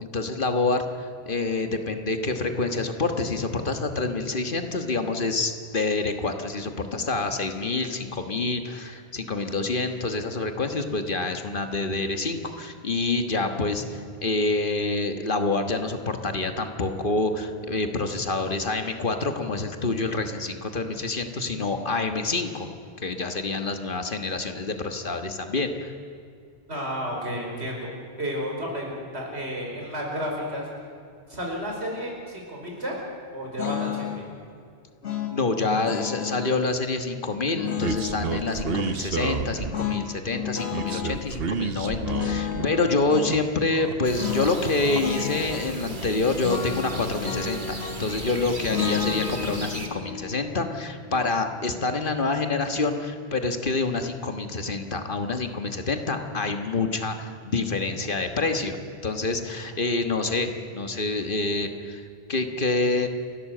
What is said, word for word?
Entonces la board eh, depende de qué frecuencia soporte. Si soporta hasta tres mil seiscientos, digamos es D D R cuatro. Si soporta hasta seis mil, cinco mil, cinco mil doscientos, esas frecuencias, pues ya es una D D R cinco. Y ya pues eh, la board ya no soportaría tampoco eh, procesadores A M cuatro como es el tuyo, el Ryzen cinco tres mil seiscientos, sino A M cinco, que ya serían las nuevas generaciones de procesadores también. Ah, ok, entiendo. Eh, otra pregunta, eh, en las gráficas, ¿salió la serie cinco mil ya o ya van a seis mil? No, ya salió la serie cinco mil, entonces están en la cinco mil sesenta, cinco mil setenta, cinco mil ochenta y cinco mil noventa. Pero yo siempre, pues yo lo que hice en la anterior, yo tengo una cuatro mil sesenta, entonces yo lo que haría sería comprar una cinco mil sesenta para estar en la nueva generación, pero es que de una cinco mil sesenta a una cinco mil setenta hay mucha diferencia de precio. Entonces, eh, no sé, no sé, eh, que... que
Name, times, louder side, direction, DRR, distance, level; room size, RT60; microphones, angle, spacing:
voice 1, 0.0-22.7 23.0-25.9 35.3-63.1, left 3 dB, 55° left, 6 dB, 1.6 m, -27 dB
voice 2, 26.7-30.6 31.3-33.0 33.3-34.3, equal, 90° right, -1 dB, 5.1 m, -32 dB
sound 1, 33.6-34.2 35.0-36.5 37.5-38.9 39.7-41.2 42.0-43.4 44.2-44.5 44.8-45.6 46.4-48.2 48.7-51.8, left 9 dB, 80° left, 1.8 m, -32 dB
sound 2, 37.8-39.9 40.7-42.7 43.0-44.0 44.2-45.0, right 6 dB, 65° right, 1.1 m, -31 dB
sound 3, 44.0-49.9, right 1 dB, 50° right, 2.1 m, -35 dB
29.0 x 12.5 x 7.8 m, 2.3 s
omnidirectional pair, 1.1 m